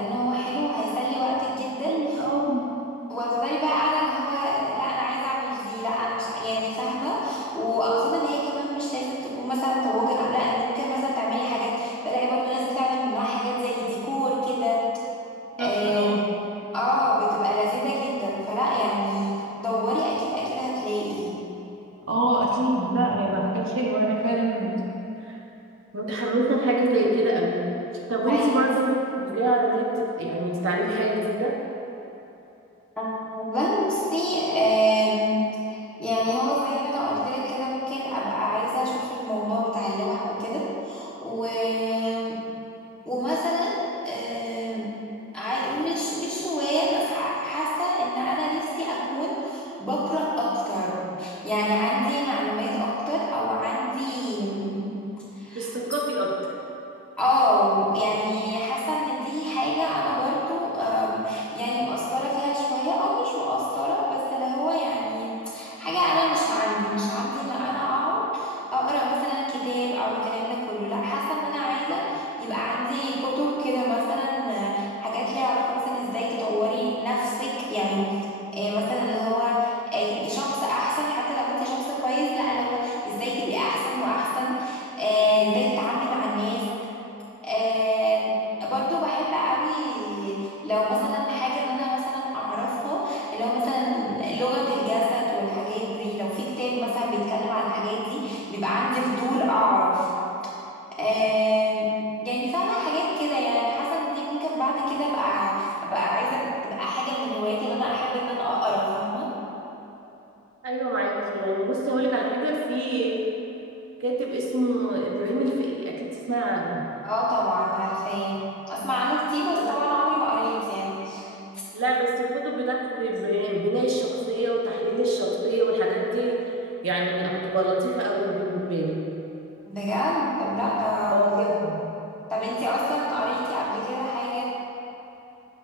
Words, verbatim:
إن هو حلو وهيسلي وقتك جدا، اه وتفضلي بقى قاعدة اللي هو لا أنا عايزة أعمل دي، لا أنا مش يعني فاهمة. وأظن إن هي كمان مش لازم تكون مثلا متوجة أو لا، أنت ممكن مثلا تعملي حاجات، بلاقي برضه ناس بتعمل منها حاجات زي ديكور كده. بالظبط اه اه آه، بتبقى لذيذة جدا. فلا يعني دوري، أكيد أكيد هتلاقي. اه اكيد، لا هيبقى حاجات حلوه انا فعلا متحمسه لحاجه زي كده قوي. طب وانتي عايز برضو ليه على بالك تت... يعني تتعلمي حاجه جديده؟ والله بصي، آم، يعني هو زي ما انا قلت لك كده، ممكن ابقى عايزه اشوف الموضوع بتاع اللوح وكده. و... ومثلا آم، عاي- مش مش هوايه، بس ح- حاسه ان انا نفسي اكون بقرا اكتر، يعني عندي معلومات اكتر او عندي. تثقفي اكتر. اه يعني حاسه ان دي حاجه انا برضو أم، يعني مقصره فيها شويه، او مش مقصره، بس اللي هو يعني حاجه انا مش عندي مش عندي ان انا اقعد اقرا مثلا كتاب او الكلام ده كله. لا، حاسه ان انا عايزه يبقى عندي كتب كده مثلا، آه، حاجات ليها علاقه مثلا ازاي تطوري نفسك يعني. آه، مثلا اللي هو آه، تبقي شخص احسن، حتى لو انت شخص كويس، لا اللي هو ازاي تبقي احسن واحسن. آه، ازاي تتعاملي مع الناس. آه برضو بحب قوي لو مثلا حاجة ان انا مثلا اعرفها، اللي هو مثلا لغة الجسد والحاجات دي، لو في كتاب مثلا بيتكلم عن الحاجات دي بيبقى عندي فضول اعرف. آه يعني فاهمة حاجات كده، يعني حاسة ان دي ممكن بعد كده ابقى ابقى عايزة تبقى حاجة من هواياتي، ان انا احب ان انا اقرا، فاهمة. ايوه معاكي. يعني بصي هقولك على حاجه، في كاتب اسمه ابراهيم الفقي، اكيد تسمعي عنه. اه طبعا عارفاه، اسمع عنه كتير، بس طبعا عمري ما قريت يعني. لا بس الكتب بتاعته ب- بناء الشخصيه وتحليل الشخصيه والحاجات دي، يعني هتبقى لطيفه قوي بالنسبه لك. بجد؟ طب لا ده اه لذيذ. طبعا. طب انتي اصلا قريتي قبل كده حاجة؟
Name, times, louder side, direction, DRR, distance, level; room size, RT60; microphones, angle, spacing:
voice 1, 0.0-2.3 3.1-14.8 15.6-16.1 16.7-21.4 28.3-28.6 33.0-35.4 35.7-42.4 43.1-43.8 44.0-44.9 45.3-54.9 55.4-55.7 57.2-78.1 78.5-86.6 87.4-100.1 101.0-101.9 102.2-109.3 117.0-118.4 118.7-121.3 129.7-131.5 132.3-134.4, equal, 5° left, -8 dB, 1.1 m, -26 dB
voice 2, 1.9-2.7 15.6-16.2 22.1-24.8 25.3-25.4 25.9-27.7 28.1-31.6 55.5-56.3 110.6-113.2 114.0-116.8 119.6-119.7 121.7-126.4 126.8-129.0 131.1-131.7, right 1 dB, 85° right, -2 dB, 0.9 m, -25 dB
7.5 x 6.6 x 2.5 m, 2.9 s
head